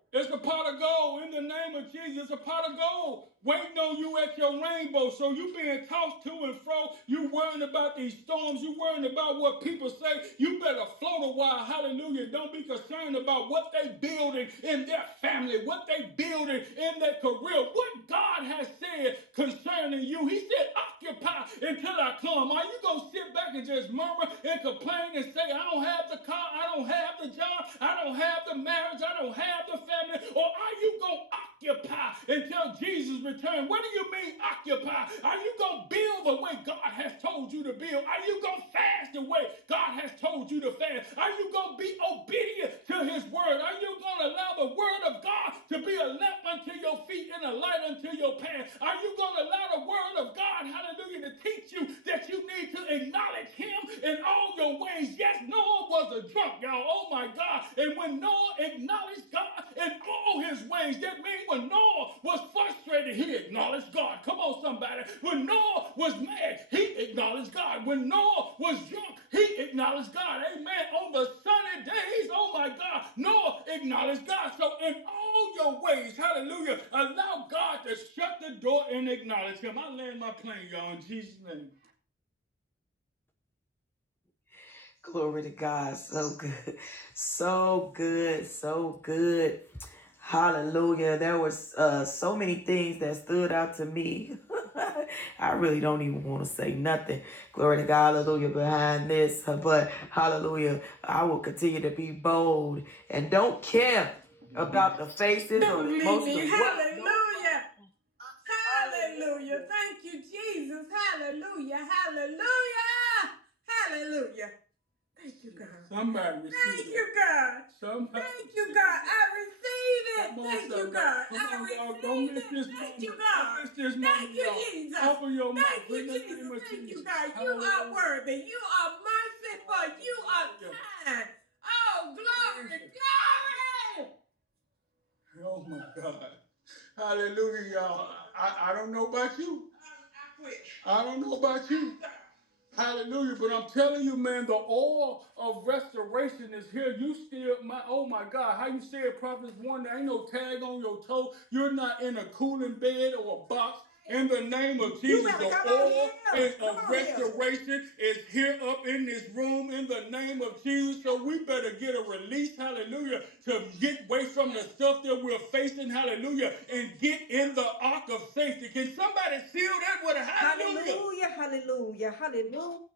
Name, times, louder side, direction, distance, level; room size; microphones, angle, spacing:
voice 1, 0.1-81.7 104.5-104.8 105.6-107.7 108.2-113.3 113.7-114.5 115.2-131.3 131.6-134.1 135.3-136.3 136.7-142.3 142.7-153.8 154.0-171.0, right 2 dB, 50° right, 2.3 m, -30 dB
voice 2, 84.6-104.2 104.5-107.5 108.7-109.3 109.5-109.7, left 1 dB, 10° left, 0.9 m, -29 dB
voice 3, 154.8-156.5 156.8-157.3 170.4-172.8, left 2 dB, 50° left, 1.1 m, -31 dB
17.5 x 8.6 x 2.7 m
head